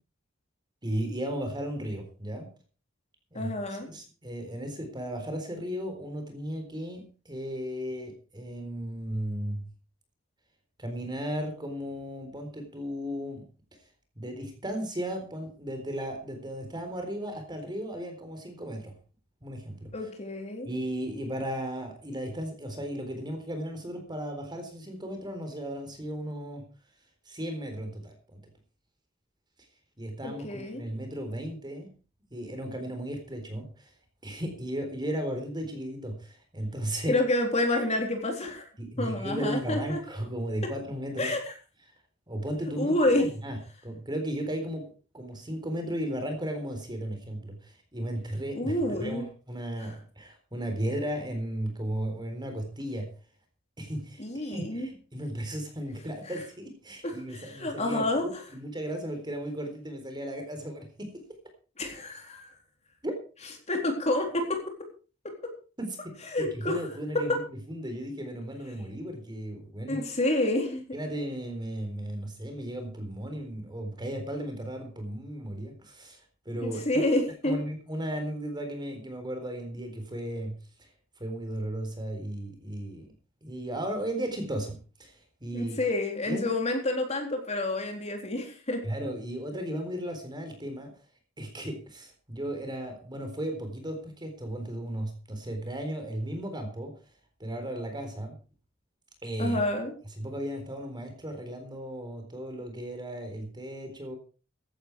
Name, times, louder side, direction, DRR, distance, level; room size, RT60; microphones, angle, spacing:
voice 1, 0.8-2.5 3.3-3.5 3.9-9.6 10.8-13.4 14.2-18.9 19.4-19.9 20.6-26.6 27.3-28.4 30.0-31.9 32.3-33.9 34.2-37.2 38.8-41.3 42.3-43.6 43.8-44.9 45.1-48.7 49.0-53.1 53.8-61.2 63.0-63.1 65.8-67.4 67.7-70.1 70.9-76.2 76.5-77.0 77.4-80.5 80.8-80.9 81.2-83.1 83.4-85.1 85.4-85.8 86.3-86.5 88.8-90.9 91.4-96.9 97.4-98.3 99.2-99.6 100.2-104.2, right 1 dB, 20° right, 5 dB, 4.0 m, -35 dB
voice 2, 3.3-3.9 19.9-20.7 30.2-30.8 37.1-38.7 39.0-40.0 41.2-41.4 42.8-43.3 48.6-49.2 49.8-49.9 54.2-54.9 57.0-58.4 61.8-62.6 63.7-64.6 66.2-66.8 67.3-67.4 69.9-70.8 76.6-77.6 85.5-88.8 99.4-99.9, left 1 dB, 35° left, 2 dB, 4.0 m, -28 dB
15.5 x 11.5 x 4.7 m, 0.36 s
head